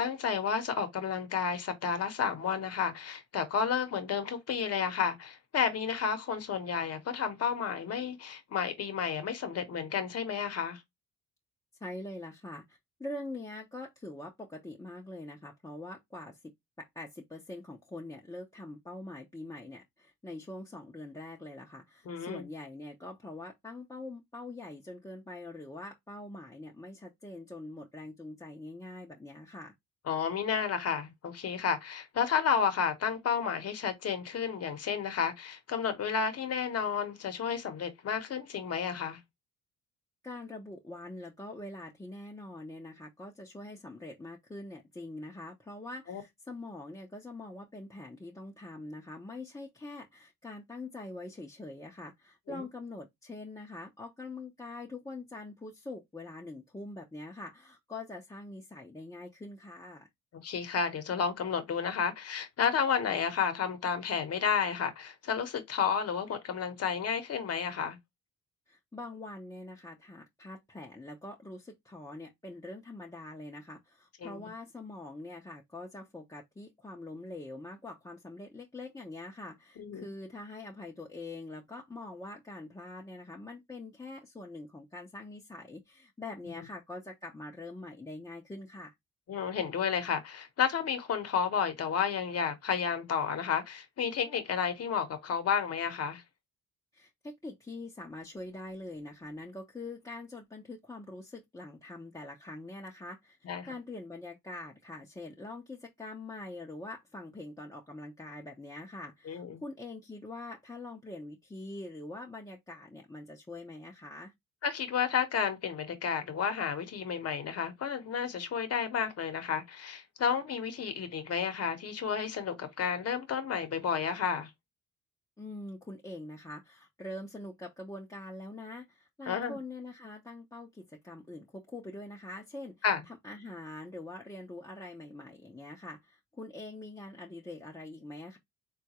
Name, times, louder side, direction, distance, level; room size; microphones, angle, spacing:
voice 1, 0.0-10.8 22.1-22.4 30.1-39.2 46.1-46.2 52.5-52.7 60.4-68.0 74.2-74.4 79.8-80.1 86.4-86.6 89.3-96.2 103.4-103.7 109.3-109.6 114.6-124.5 129.3-129.6 132.8-133.0, left 7 dB, 55° left, 0.9 m, -31 dB
voice 2, 11.8-16.4 16.8-29.7 40.2-60.1 68.7-88.9 96.9-103.4 103.6-114.3 125.4-132.7 133.1-138.4, left 2 dB, 10° left, 0.6 m, -44 dB
3.7 x 2.3 x 2.8 m
cardioid pair, 90°, 30 cm